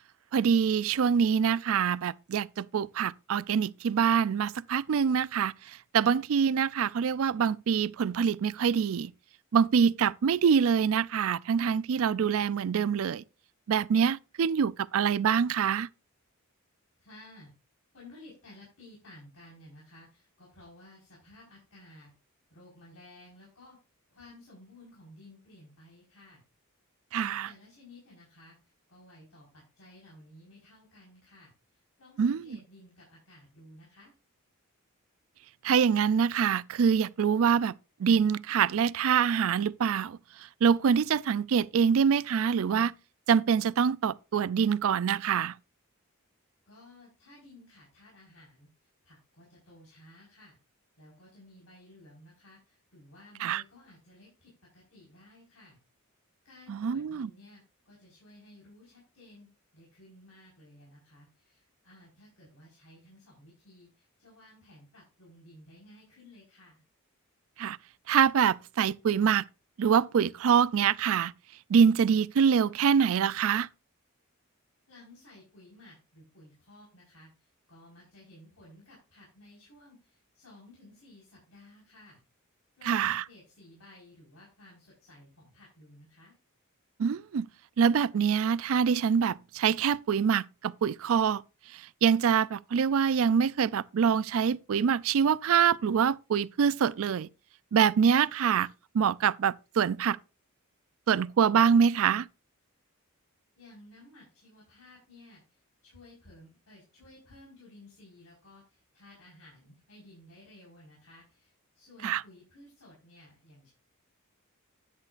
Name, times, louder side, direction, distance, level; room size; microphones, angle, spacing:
voice 1, 0.3-5.5 5.9-9.1 9.5-13.2 13.7-15.9 27.1-27.5 32.2-32.5 35.6-37.7 38.0-40.2 40.6-42.9 43.3-45.5 53.4-53.6 56.7-57.3 67.6-67.8 68.1-69.4 69.8-71.3 71.7-73.7 82.9-83.2 87.0-87.5 87.8-91.4 92.0-97.3 97.7-98.7 98.9-100.2 101.1-102.3 112.0-112.2, right 7 dB, 65° right, 0.4 m, -25 dB
voice 2, 17.0-17.5 17.9-22.1 22.5-23.8 24.1-26.4 27.1-31.5 32.0-34.1 46.7-50.6 51.0-55.8 56.4-66.8 74.9-82.2 82.8-86.3 103.6-113.7, left 1 dB, 70° left, 4.7 m, -55 dB
10.5 x 9.7 x 2.5 m
head